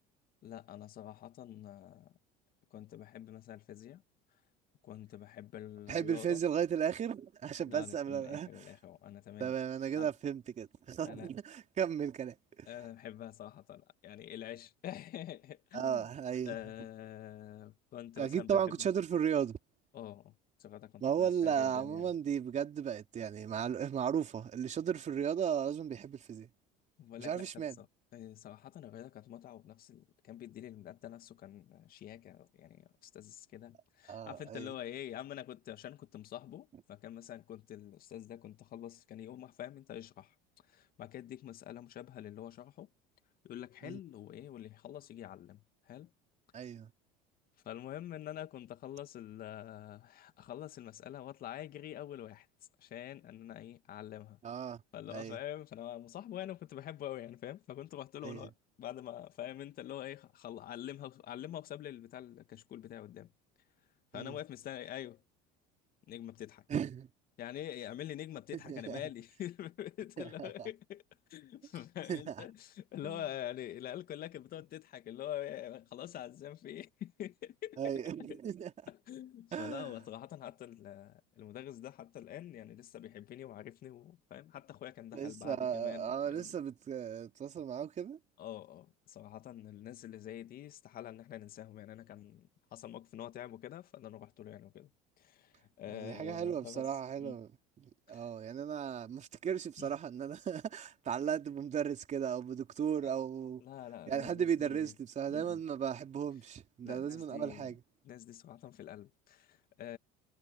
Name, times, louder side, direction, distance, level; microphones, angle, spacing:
voice 1, 0.4-2.1 2.7-4.0 4.8-6.4 7.7-9.5 10.0-10.1 11.0-11.3 12.7-16.1 16.5-18.6 19.9-20.3 20.6-22.1 27.0-27.9 28.1-40.3 40.7-42.9 43.4-46.1 47.6-52.5 52.8-54.4 54.9-58.5 58.8-63.3 64.1-65.2 66.1-66.6 67.4-71.0 71.3-77.8 78.3-78.4 78.9-86.5 88.4-94.9 95.2-96.9 97.2-97.4 98.1-98.3 99.8-99.9 103.6-104.9 105.3-105.6 106.9-107.7 108.0-110.0, left 12 dB, 50° left, 2.3 m, -46 dB
voice 2, 5.9-8.7 9.4-12.7 15.7-16.6 18.2-19.6 21.0-26.5 27.2-27.7 34.1-34.7 43.8-44.0 46.5-46.9 54.4-54.8 55.1-55.4 58.2-58.5 64.1-64.3 66.7-67.1 68.5-69.0 70.2-70.7 72.1-72.2 73.0-73.2 77.8-78.7 79.5-79.9 85.1-88.2 95.9-97.5 97.8-103.6 104.1-107.8, right 8 dB, 40° right, 4.0 m, -35 dB
supercardioid pair, 90°, 19 cm